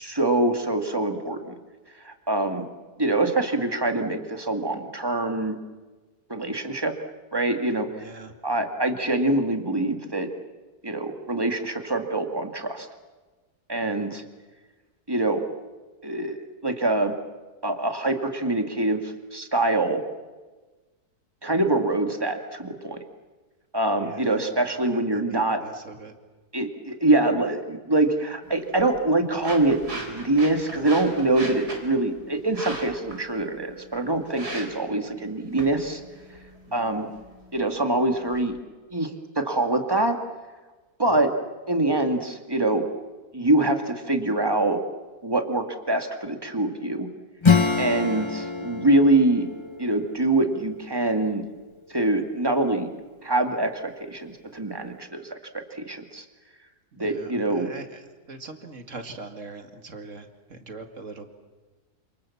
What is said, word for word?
so, so, so important. Um, you know, especially if you're trying to make this a long-term relationship, right? You know, yeah. I, I genuinely believe that, you know, relationships are built on trust. And, you know, like a, a, a hyper-communicative style kind of erodes that to a point. Um, you know, especially when you're not, it, yeah, like, I, I don't like calling it neediness because I don't know that it really, in some cases I'm sure that it is, but I don't think that it's always like a neediness. Um, you know, so I'm always very eek to call it that. But in the end, you know, you have to figure out what works best for the two of you and really, you know, do what you can to not only have expectations, but to manage those expectations. That, yeah, you know, I, I, there's something you touched on there, and, and sorry to interrupt a little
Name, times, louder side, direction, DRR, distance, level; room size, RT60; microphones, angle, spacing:
voice 1, 0.0-1.5 2.0-2.7 3.0-5.6 6.3-6.9 7.3-8.1 8.4-10.3 10.8-12.9 13.7-14.2 15.1-15.4 16.0-16.4 16.6-17.1 17.6-20.0 21.4-23.0 23.7-25.6 26.5-36.0 36.7-37.1 37.5-38.6 38.9-40.2 41.0-41.3 41.7-42.8 43.3-44.8 45.2-47.1 47.8-49.5 49.8-51.4 51.9-52.9 53.2-56.2 57.0-57.7, right 2 dB, 15° right, 5 dB, 2.2 m, -24 dB
voice 2, 7.9-8.3 13.8-14.2 23.9-24.4 24.9-26.2 36.7-37.0 47.9-48.3 57.0-61.3, right 3 dB, 50° right, 6 dB, 2.6 m, -42 dB
sound 1, 28.4-38.4, right 1 dB, 90° right, 4.8 m, -40 dB
Acoustic guitar / Strum, 47.4-51.7, left 5 dB, 20° left, 0.9 m, -26 dB
28.5 x 27.5 x 7.3 m, 1.3 s
omnidirectional pair, 1.6 m